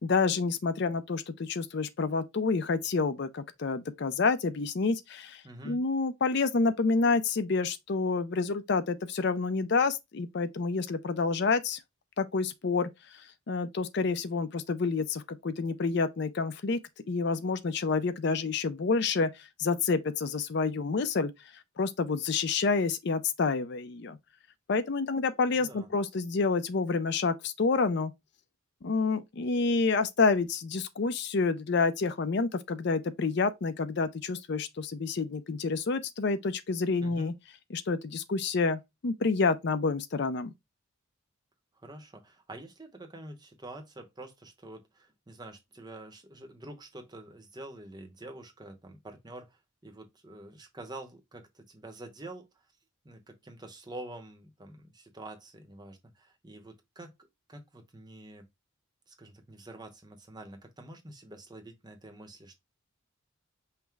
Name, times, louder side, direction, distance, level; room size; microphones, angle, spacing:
voice 1, 0.0-11.8 12.2-16.8 17.1-24.2 24.7-28.1 28.8-37.3 37.7-40.5, left 4 dB, 50° left, 0.5 m, -28 dB
voice 2, 5.4-5.8 25.5-25.9 37.0-37.3 41.7-52.7 53.0-57.1 57.5-58.5 59.1-62.6, right 1 dB, 20° right, 0.8 m, -47 dB
5.7 x 2.1 x 4.5 m
head